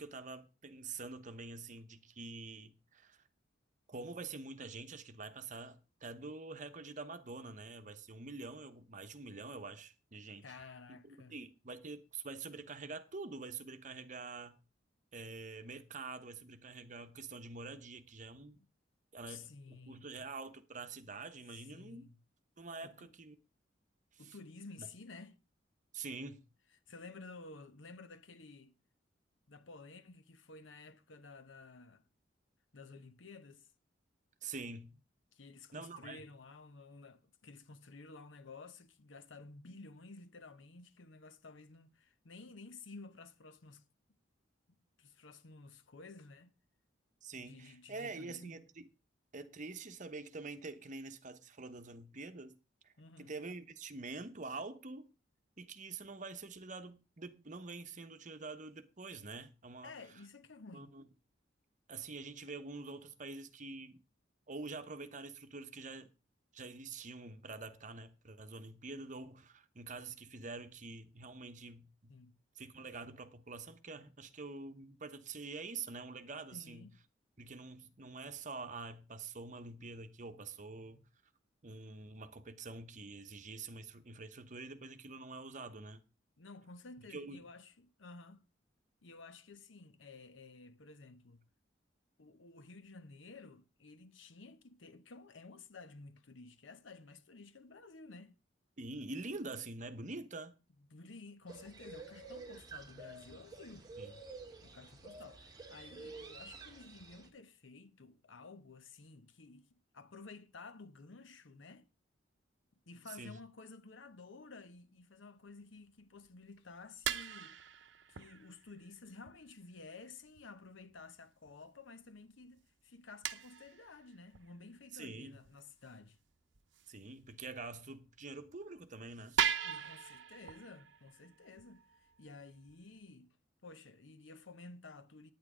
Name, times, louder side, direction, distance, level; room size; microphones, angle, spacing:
voice 1, 0.0-3.2 3.9-10.5 11.0-14.6 15.1-18.6 19.1-22.1 22.6-23.4 24.1-24.3 24.8-24.9 25.9-26.5 34.4-35.0 35.7-36.2 47.2-48.9 49.3-52.6 52.8-52.9 53.2-55.1 55.6-59.9 60.7-61.0 61.9-64.0 64.5-66.1 66.5-72.2 72.6-76.9 77.4-81.0 81.6-86.0 87.1-87.4 98.8-100.6 104.0-104.1 113.2-113.4 124.9-125.4 126.9-129.6, right 3 dB, 40° right, 1.0 m, -46 dB
voice 2, 10.4-11.4 18.6-18.7 19.3-20.1 21.5-22.1 22.8-23.1 24.2-25.4 26.9-28.7 29.5-32.0 32.7-33.7 35.3-43.8 45.0-46.5 47.4-48.6 53.0-53.3 59.8-60.9 72.1-72.4 76.5-77.0 86.4-88.5 89.0-91.5 92.2-98.3 100.9-103.9 104.6-111.9 112.9-117.6 118.1-126.2 129.6-133.4 133.6-135.3, left 3 dB, 85° left, 0.9 m, -53 dB
sound 1, 101.5-107.3, right 3 dB, 20° right, 1.4 m, -50 dB
sound 2, 116.2-116.3 117.0-119.4 119.8-119.9 120.4-120.5 121.0-121.1 121.5-121.6 122.6-122.7 123.2-124.6 125.4-125.5 126.0-126.1 126.5-126.9 127.7-127.9 128.2-128.3 128.8-128.9 129.3-132.7, right 8 dB, 70° right, 0.7 m, -39 dB
9.5 x 9.4 x 4.9 m
head